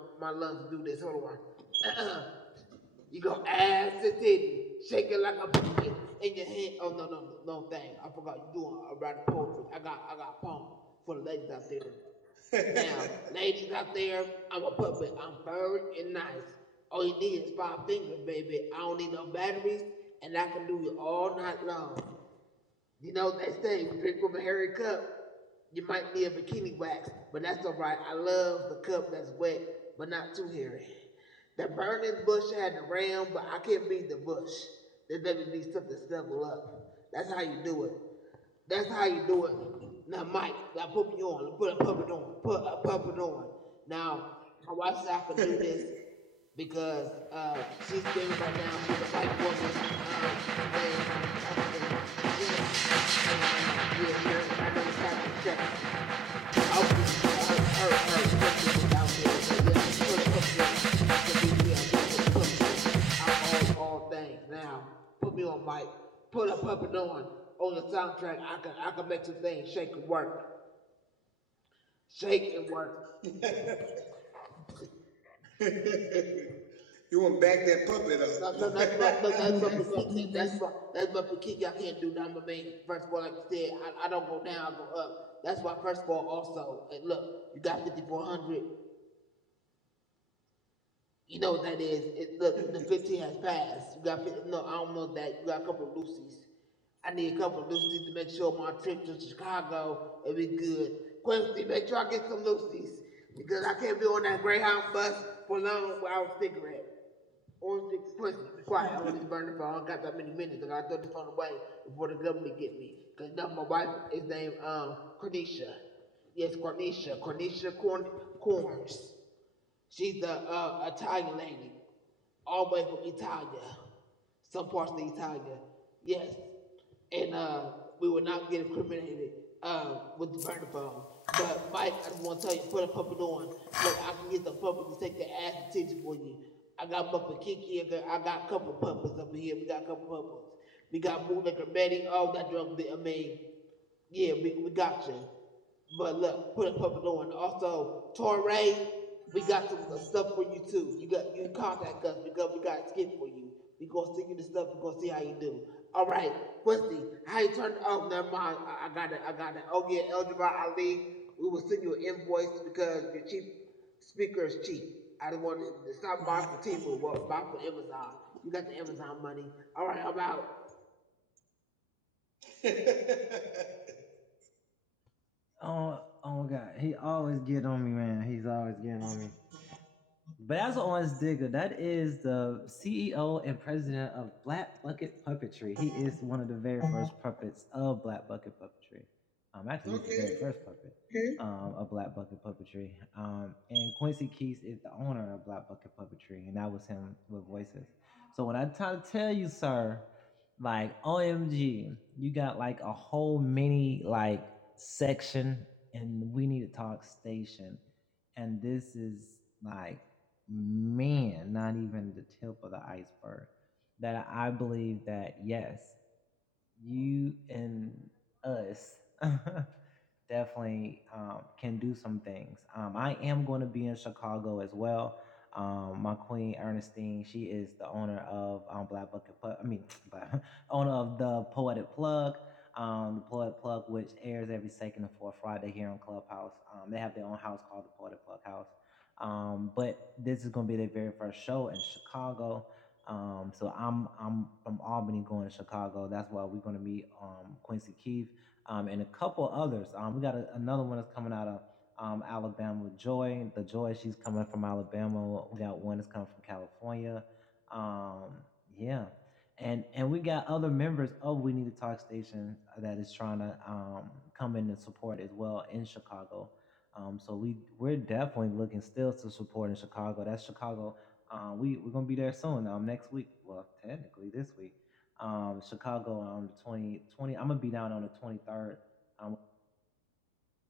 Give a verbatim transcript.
my lungs do this. Hold on. You go ass to titty, shake it like a pumpkin in your hand. Oh no no no thing. I forgot you doing about the poetry. I got I got a poem for the ladies out there. Now, ladies out there, I'm a puppet. I'm furry and nice. All you need is five fingers, baby. I don't need no batteries, and I can do it all night long. You know, they say, drink from a hairy cup, you might need a bikini wax, but that's all right. I love the cup that's wet, but not too hairy. The burning bush had the ram, but I can't beat the bush. There doesn't need something to snuggle up. That's how you do it. That's how you do it. Now, Mike, I put me on. Put a puppet on. Put a puppet on. Now, my wife said I could do this because uh, she's scared right now. She's a white woman. Um, and, and, yeah, yeah, yeah, I know what's happening. Check it. I'll be her, her, her, her, down there. So, yeah, put a puppet on. I'm all, all things. Now, put me on, Mike. Put a puppet on. On the soundtrack, I can I can make some things shake and work. Shake and work. You want to back that puppet up? No, no, that's my, no, that's my Pikiki. That's my, that's my Pikiki. I can't do that. I mean, first of all, like you said, I, I don't go down, I go up. That's why, first of all, also, and look, you got fifty-four hundred. You know what that is? It, look, the fifteen has passed. You got fifty, no, I don't know that. You got a couple of Lucy's. I need a couple of Lucy's to make sure my trip to Chicago will be good. Quincy, make sure I get some Lucy's because I can't be on that Greyhound bus for long without a cigarette. Or Quincy, be quiet. I want to burn the phone. I don't got that many minutes. I got to throw the phone away before the government get me. Because now my wife is named um, Cornisha. Yes, Cornisha. Cornisha Corn Corns. She's the uh, Italian lady. All the way from Italia. Some parts of Italia. Yes. And uh, we will not get incriminated uh, with the burner phone. But Mike, I just want to tell you, put a puppet on. Look, I can get the puppet to take the ass attention for you. I got Puppet Kiki. I got, I got a couple of puppets up here. We got a couple of puppets. We got Bootlicker Betty. Oh, that drug bit. I mean, yeah, we, we got you. But look, put a puppet on. Also, Torrey, we got some stuff for you too. You got you contact us because we got a skip for you. We gonna send you the stuff. We gonna see how you do. All right, Quincy, how you turn? Oh, never mind. I, I got it. I got it. Oh yeah, Eljabar Ali. We will send you an invoice because your cheap speaker is cheap. I don't want to stop buying for T-Mobile. Well, buy for Amazon. You got the Amazon money. All right, I'm out. oh, oh my God, he always get on me, man. He's always getting on me. But as an honest digger, that is the C E O and president of Black Bucket Puppetry. He is one of the very first puppets of Black Bucket Puppetry. Um, actually, okay. He's the very first puppet okay. um, of Black Bucket Puppetry. Um, and Quincy Keith is the owner of Black Bucket Puppetry, and that was him with voices. So when I try to tell you, sir, like O M G, you got like a whole mini like section, and We Need to Talk station, and this is like. Man, not even the tip of the iceberg. That I believe that yes, you and us definitely um, can do some things. Um, I am going to be in Chicago as well. Um, my queen Ernestine, she is the owner of um, Black Bucket. I mean, owner of the Poetic Plug. Um, the Poetic Plug, which airs every second and fourth Friday here on Clubhouse. Um, they have their own house called the Poetic Plug House. Um, but this is going to be their very first show in Chicago. Um, so I'm I'm from Albany going to Chicago. That's why we're going to meet um, Quincy Keith um, and a couple others. Um, we got a, another one that's coming out of um, Alabama, Joy. The Joy, she's coming from Alabama. We got one that's coming from California. Um, yeah. And and we got other members of We Need to Talk Station that is trying to um, come in and support as well in Chicago. Um, so we we're definitely looking still to support in Chicago. That's Chicago. Um, we we're gonna be there soon. Um, next week. Well, technically this week. Um, Chicago on um, the twenty, twenty I'm gonna be down on the twenty-third. Um,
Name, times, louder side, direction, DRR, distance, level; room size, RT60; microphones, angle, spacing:
voice 1, 0.0-1.4 1.8-2.2 3.1-5.9 6.2-10.7 11.1-12.0 12.7-16.4 16.9-19.8 20.2-22.1 23.0-25.0 25.7-27.0 27.3-29.6 30.0-34.7 35.1-36.8 37.1-37.9 38.7-43.5 43.9-44.2 44.6-45.8 46.5-50.4 50.7-51.9 52.3-52.6 53.2-60.8 61.1-62.8 63.2-64.9 65.2-65.9 66.3-67.3 67.6-70.3 72.1-73.0 74.3-74.9 78.4-85.1 85.4-87.3 87.5-88.6 91.3-96.4 97.0-100.0 100.2-100.9 101.2-105.2 105.5-106.8 107.6-111.6 111.8-112.9 113.2-115.8 116.3-118.1 118.4-119.1 119.9-121.7 122.5-123.8 124.5-125.6 126.0-126.3 127.1-129.3 129.6-133.5 133.8-136.4 136.8-143.3 144.1-145.3 145.9-147.9 148.1-148.8 149.3-153.5 153.8-155.6 155.9-156.3 156.6-161.0 161.4-163.4 164.1-164.8 165.2-169.5 169.7-170.4, right 1 dB, ahead, 1 dB, 4.9 m, -34 dB
voice 2, 2.7-3.0 12.5-13.1 45.4-45.7 49.8-50.0 73.2-74.0 75.6-79.7 92.6-92.7 97.7-98.0 108.8-109.1 145.9-146.0 149.3-149.5 149.9-150.0 166.2-167.0 168.9-169.0 172.4-173.9 179.0-179.8 185.8-186.0 189.8-190.3 193.7-193.9 241.8-241.9, right 8 dB, 55° right, 4 dB, 4.8 m, -32 dB
sound 1, 47.5-63.8, right 7 dB, 25° right, 1.4 m, -29 dB
voice 3, 79.4-80.6 175.6-179.3 179.6-179.8 180.3-189.0 189.5-200.0 200.6-204.4 204.8-205.7 205.9-207.8 208.4-209.2 209.6-210.0 210.5-213.5 214.0-215.8 216.8-218.1 218.4-218.9 219.2-219.7 220.3-238.6 238.9-248.3 248.7-251.6 252.0-257.2 257.7-258.4 258.8-259.1 259.6-266.5 266.9-270.9 271.3-274.7 275.2-278.8 279.2-279.4, left 4 dB, 15° left, 14 dB, 0.8 m, -36 dB
sound 2, 130.4-130.9 131.2-132.7 133.4-134.6, left 12 dB, 45° left, 1.7 m, -37 dB
21.5 x 18.0 x 9.8 m, 1.2 s
hypercardioid pair, 115°, 0 cm